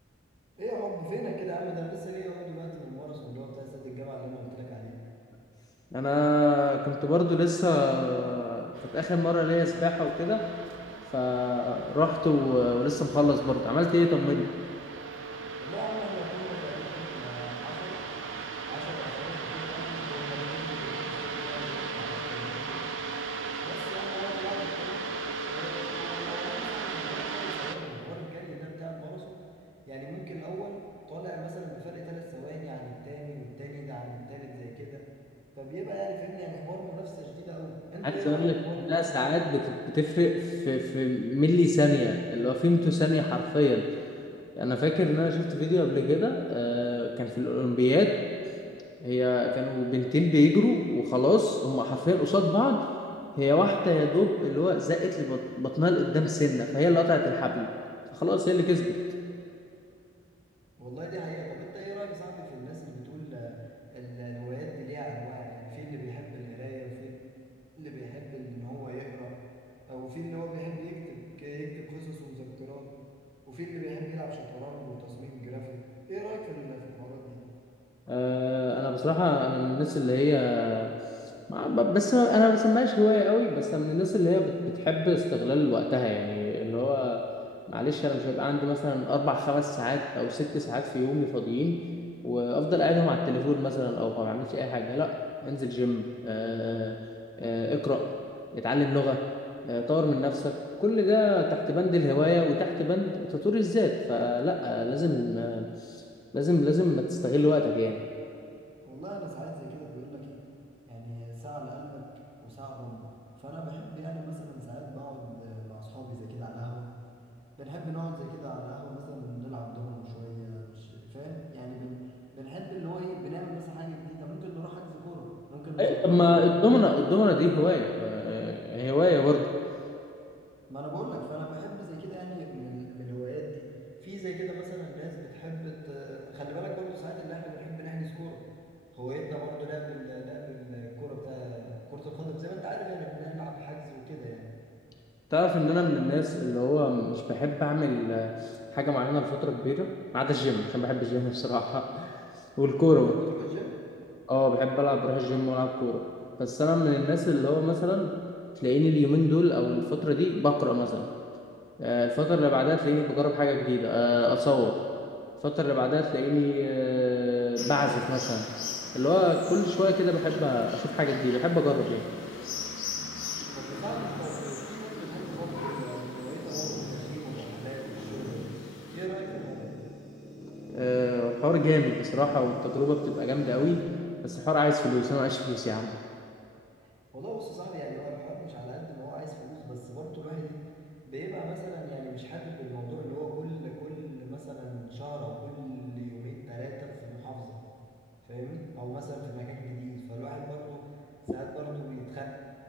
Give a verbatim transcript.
ايه يا حب فينك كده يا عم؟ ده لسه جاي اهو دلوقتي من الماراثون اللي هو بتاع استاد الجامعه اللي انا قلت لك عليه. انا كنت برضو لسه، كانت اخر مره ليا سباحه وكده، فرحت و- ولسه مخلص برضو. عملت ايه؟ طمني. والله يا عم احنا كنا تقريبا عشرة عشرة افراد بتوع، كنا بننزل البسين كده ونطلع تحت الميه. بس يعني هو طلعنا الكلام ويعني مثلا الحوار فرق ثواني، حوار الجري ده بتاع الماراثون. يعني ممكن الاول طالع مثلا بفرق ثلاث ثواني عن التاني، والتاني ده عن التالت زي كده. فبيبقى يعني فاهمني، يعني حوار منافسه شديده قوي. انت ايه عايز اقول رايك في لك حوار انها المنافسه ده؟ ساعات بت- بتفرق في في ملي ثانيه، اللي هو فيمتو ثانيه حرفيا. انا فاكر ان انا شفت فيديو قبل كده، آه، كان في الاولمبياد. هي كانوا بنتين بيجروا وخلاص، هم حرفيا قصاد بعض. هي واحده يا دوب اللي هو زقت لبط- بطنها لقدام سنه، فهي اللي قطعت الحبل. فخلاص هي اللي كسبت. والله دي حقيقة. طب انت ايه رأيك يا صاحبي في الناس اللي بتقول آه، الهوايات دي ليها انواع؟ يعني في اللي بيحب القراية، وفي اللي بيحب ان هو يقرأ، او في اللي هو بيحب يكتب ك- يكتب قصص ومذكرات، وفي اللي بيحب يلعب شطرنج وتصميم جرافيك. ايه رأيك في ال- في الحوارات دي؟ آه، انا بصراحه انا من الناس اللي هي، ما- ب- بس انا ما بسميهاش هوايه قوي، بس انا من الناس اللي هي بت- بتحب استغلال وقتها، يعني اللي هو معلش انا مش هيبقى عندي مثلا اربع خمس ساعات او ست ساعات في يومي فاضيين وافضل قاعدهم على التليفون مثلا او ما بعملش اي حاجه. لا، انزل جيم، آه، آه، اقرا، اتعلم لغه، آه، طور من نفسك. كل ده تحت بند الهوايه وتحت بند تطوير الذات. فلا، لازم آه، لازم لازم تستغل وقتك يعني. والله انا ساعات زي كده بيقول لك ايه، يعني ساعة لقلبك وساعة ضمك. فانا بحب يعني مثلا ساعات بقعد آه، مع اصحابي زي كده على القهوة. بنحب نقعد زي كده على القهوة مثلا، نلعب دومينو شوية، مش فاهم يعني بن... بنحب اللي هو ايه، بنعمل مثلا حاجة جديدة. ممكن نروح حجز كورة، ممكن أي، طب نظبط ما مثلا. الدومنة الدومنة دي هواية، آه، هواية برضه. ما انا بقول لك، فانا بحب زي كده يعني من ال... من الهوايات دي. في زي كده مثلا ناس بتحب ت... خلي بالك برضو ساعات اللي احنا بنحب نحجز كورة. هوايتنا برضو لعب ال... لعب الكورة بتاع كرة القدم، زي ما انت عارف يعني بنلعب حجز وكده يعني. تعرف إن أنا من الناس اللي هو مش بحب أعمل آه، حاجة معينة لفترة كبيرة، ما عدا الجيم عشان بحب الجيم بصراحة. والكورة بتحب برضه. تروح الجيم؟ اه، بحب ألعب، بروح الجيم وألعب كورة. بس أنا من الناس اللي هو مثلا تلاقيني اليومين دول أو الفترة دي بقرأ مثلا، آه، الفترة اللي بعدها تلاقيني بجرب حاجة جديدة، آه، أصور. الفترة اللي بعدها تلاقيني آه، بعزف مثلا. اللي هو كل شوية كده بحب أشوف حاجة جديدة، بحب أجرب يعني. طب يا صاحبي، طب في ناس بتحب برضو تبقى من هوايتها برضو التخييم والرحلات والشغل وكده. ايه رأيك في الحوار ده؟ آه، الحوار جامد بصراحة والتجربة بتبقى جامدة قوي. بس الحوار عايز فلوس، أنا معيش فلوس يا عم. والله بص يا صاحبي، يعني هو الحوار مش على قد ما هو عايز فلوس، بس برضو الواحد ايه، بيبقى مثلا يعني مش حابب الموضوع اللي هو كل كل مثلا شهر او كل يومين ثلاثة في محافظة، فاهمني؟ او مثلا في مكان جديد. فالواحد برضو ساعات برضو بيتخنق.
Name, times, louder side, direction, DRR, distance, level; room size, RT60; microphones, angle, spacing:
voice 1, 0.6-5.0 15.6-18.0 18.6-22.8 23.6-25.1 25.5-29.4 29.9-35.0 35.6-39.1 60.8-63.6 63.9-67.2 67.8-69.3 69.9-72.9 73.5-75.8 76.1-77.4 108.8-110.4 110.9-112.1 112.4-113.1 113.4-116.9 117.6-126.8 130.7-133.7 134.0-138.4 138.9-144.5 152.9-153.7 173.5-178.5 178.9-179.7 187.1-190.6 191.0-197.6 198.3-200.9 201.3-202.2, right 1 dB, 30° right, -1 dB, 1.2 m, -39 dB
voice 2, 5.9-10.5 11.1-14.5 38.0-38.6 38.9-43.9 44.6-48.2 49.0-52.8 53.4-57.7 58.1-59.0 78.1-80.9 81.5-87.2 87.7-91.9 92.2-95.2 95.4-97.0 97.4-98.1 98.5-99.2 99.6-106.0 106.3-108.0 125.8-129.5 145.3-152.2 152.6-153.1 154.3-156.1 156.4-158.1 158.6-161.1 161.8-164.8 165.4-168.5 168.9-172.1 180.7-183.9 184.2-185.9, left 2 dB, 20° left, 3 dB, 0.3 m, -25 dB
sound 1, 8.7-27.8, right 4 dB, 80° right, 0.5 m, -37 dB
sound 2, 167.6-179.1, left 5 dB, 80° left, 0.6 m, -40 dB
sound 3, 173.4-183.8, left 1 dB, ahead, 1.3 m, -42 dB
12.0 x 9.2 x 2.5 m, 2.7 s
head